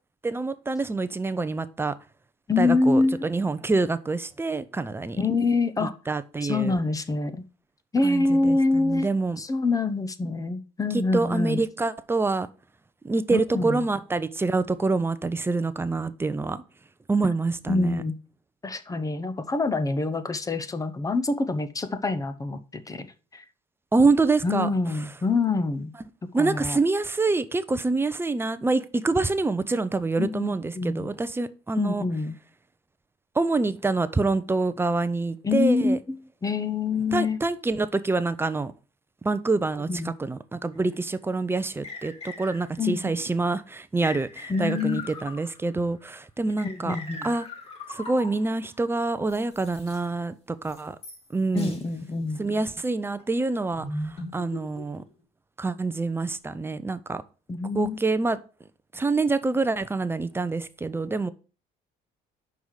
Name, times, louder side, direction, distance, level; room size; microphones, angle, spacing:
voice 1, 0.2-1.9 2.6-5.2 6.1-6.8 8.0-9.4 10.9-12.5 13.0-16.6 17.1-18.0 23.9-24.7 26.3-32.0 33.3-36.0 37.1-38.7 39.2-47.0 47.2-47.5 47.9-50.3 50.6-51.0 51.3-51.7 52.4-55.0 55.6-57.2 57.7-58.4 58.9-61.3, right 3 dB, 15° right, 0.6 m, -26 dB
voice 2, 2.5-3.3 5.2-5.9 6.4-7.4 7.9-9.1 9.4-11.6 13.3-13.9 17.7-18.1 18.6-23.0 23.3-23.4 24.4-25.9 26.3-26.8 30.2-31.1 31.8-32.4 35.4-36.0 36.4-37.4 39.9-40.2 42.8-43.1 44.5-45.0 46.6-47.3 51.5-52.4 57.5-58.0, left 3 dB, 20° left, 0.8 m, -25 dB
sound 1, 40.8-40.9 41.8-42.9 44.0-45.8 46.6-48.6 49.3-50.1 50.6-51.3 51.6-51.8 52.3-52.6 53.2-55.1, left 1 dB, 35° left, 3.3 m, -39 dB
5.5 x 4.8 x 6.4 m
cardioid pair, 110°, 17 cm